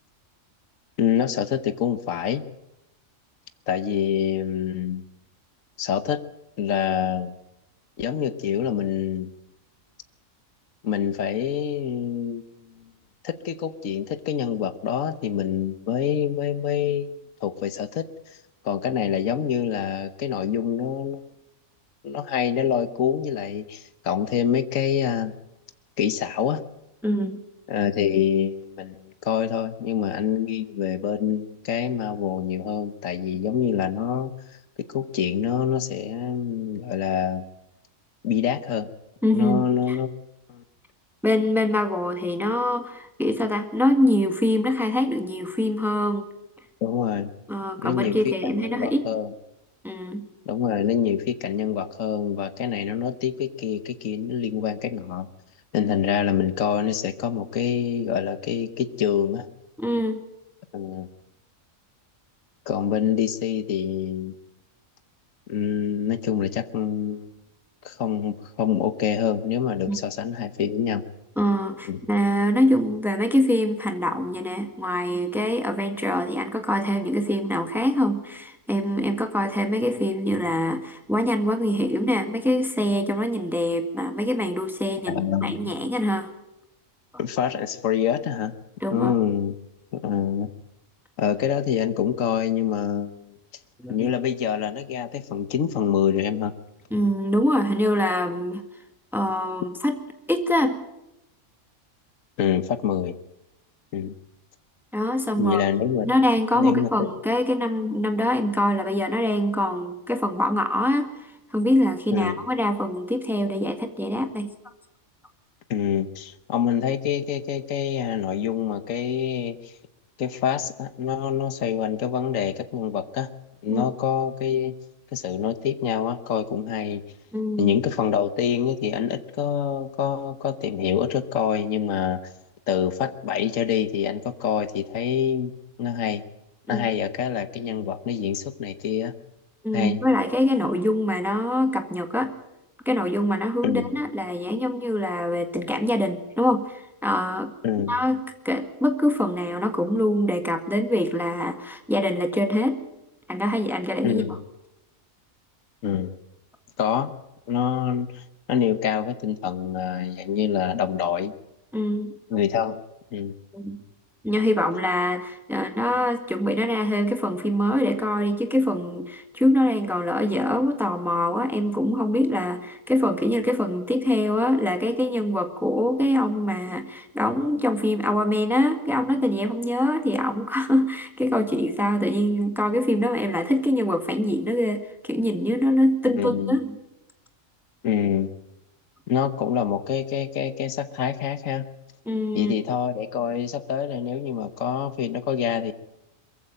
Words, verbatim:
Ừ, nó sở thích thì cũng không phải, tại vì ừm, sở thích là giống như kiểu là mình mình phải thích cái cốt truyện, thích cái nhân vật đó thì mình mới mới mới thuộc về sở thích. Còn cái này là giống như là cái nội dung nó nó hay, nó lôi cuốn, với lại cộng thêm mấy cái à, kỹ xảo á. Ừ. À, thì mình coi thôi, nhưng mà anh nghiêng về bên cái Marvel nhiều hơn, tại vì giống như là nó, cái cốt truyện nó nó sẽ gọi là bi đát hơn. Ừ. Nó nó nó bên bên Marvel thì nó kiểu sao ta, nó nhiều phim, nó khai thác được nhiều phim hơn. Đúng rồi, Ờ, nó còn bên nhiều kia khía thì em cạnh thấy nó nhân hơi vật ít. hơn. Ừ. Đúng rồi, nó nhiều khía cạnh nhân vật hơn, và cái này nó nối tiếp cái kia, cái kia nó liên quan cái nọ, nên thành ra là mình coi nó sẽ có một cái gọi là cái cái trường á. Ừ. Ờ, còn bên đê xê thì ừm, nói chung là chắc không không ok hơn nếu mà được so sánh hai phim với nhau. Ờ, Ừ. mà nói chung về mấy cái phim hành động vậy nè, ngoài cái Avenger thì anh có coi thêm những cái phim nào khác không? Em em có coi thêm mấy cái phim như là Quá nhanh quá nguy hiểm nè, mấy cái xe trong đó nhìn đẹp mà mấy cái màn đua xe nhìn mãn nhãn anh ha. Fast and Furious á hả? Đúng không? Ừm, ờ, ờ, cái đó thì anh cũng coi, nhưng mà hình như là bây giờ là nó ra tới phần chín phần mười rồi em hả? Ừ, đúng rồi, hình như là uh, Fast X á. Ừ, phát mười. Ừ. Đó xong Vậy rồi là nếu mà nó đang có một nếu cái mà thích. phần cái cái năm năm đó em coi là bây giờ nó đang còn cái phần bỏ ngỏ á, không biết là khi nào nó Ừ. mới ra phần tiếp theo để giải thích giải đáp đây. Ừ. Ông mình thấy cái cái cái cái à, nội dung mà cái cái fast á, nó nó xoay quanh cái vấn đề các nhân vật á, Ừ. nó có cái cái sự nối tiếp nhau á, coi cũng hay. Ừ. Thì những cái phần đầu tiên á, thì anh ít có có có tìm hiểu, ít có coi, nhưng mà từ phát bảy trở đi thì anh có coi thì thấy nó hay. Nó Ừ. hay ở cái là cái nhân vật nó diễn xuất này kia á, Ừ. hay. Với lại cái cái nội dung mà nó cập nhật á, cái nội dung mà nó hướng đến á Ừ. là dạng giống như là về tình cảm gia đình đúng không? Ờ, Ừ. nó kể- bất cứ phần nào nó cũng luôn đề cập đến việc là gia đình là trên hết. Anh có thấy gì, anh có để ý gì không? Ừ. Ừ. Có, nó nó nêu cao cái tinh thần à, dạng như là đồng đội, Ừ. người thân. Ừ. Nhưng hy vọng là ờ, nó chuẩn bị nó ra thêm cái phần phim mới để coi đi, chứ cái phần trước nó đang còn lỡ dở quá, tò mò quá, em cũng không biết là cái phần kiểu như cái phần tiếp theo á là cái cái nhân vật của cái ông mà đóng trong phim Aquaman á, cái ông đó tình gì em không nhớ, thì ổng có cái câu chuyện sao tự nhiên coi cái phim đó mà em lại thích cái nhân vật phản diện đó ghê, kiểu nhìn như nó nó tưng Ừ. tưng á. Ừ. Nó cũng là một cái cái cái cái sắc thái khác ha. Vậy Ừ. thì thôi, để coi sắp tới này nếu như mà có phim nó có ra thì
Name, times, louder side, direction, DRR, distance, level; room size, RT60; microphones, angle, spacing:
voice 1, 1.0-2.4 3.7-5.0 5.8-6.2 6.6-7.3 8.0-9.3 10.8-12.4 13.2-17.2 17.4-18.0 18.6-21.2 22.0-25.3 26.0-26.6 27.7-34.6 34.9-37.4 38.2-38.9 39.3-40.1 40.5-40.6 46.8-47.3 47.8-49.3 50.5-55.3 55.7-59.5 60.7-61.1 62.7-64.3 65.5-67.3 67.8-71.0 71.9-72.0 85.1-85.7 87.2-88.5 88.9-89.5 89.9-90.5 91.2-93.3 93.9-96.5 102.4-103.1 103.9-104.1 105.4-106.1 106.5-107.1 112.1-112.4 115.7-119.7 120.2-123.3 123.6-124.7 125.1-127.0 127.6-132.2 132.7-136.2 136.7-139.1 139.7-140.0 143.6-144.0 147.6-147.9 154.0-154.4 155.8-156.1 156.8-157.1 157.5-161.3 162.3-162.8 163.1-163.3 186.1-186.6 187.8-188.3 189.1-191.6 192.3-195.7, left 9 dB, 75° left, 12 dB, 1.4 m, -26 dB
voice 2, 27.0-27.4 39.2-40.0 41.2-46.3 47.5-49.1 49.8-50.3 59.8-60.2 69.9-70.0 71.4-86.3 88.8-89.1 93.8-94.1 96.9-98.6 99.1-100.0 100.3-100.8 104.9-105.6 106.0-114.5 123.7-123.9 127.3-127.8 136.7-136.9 139.6-142.3 142.9-147.5 147.9-152.8 153.3-154.2 161.7-162.1 163.5-163.8 164.2-186.8 192.1-192.6, left 1 dB, ahead, 7 dB, 1.8 m, -24 dB
23.0 x 15.0 x 8.9 m, 0.90 s
omnidirectional pair, 1.4 m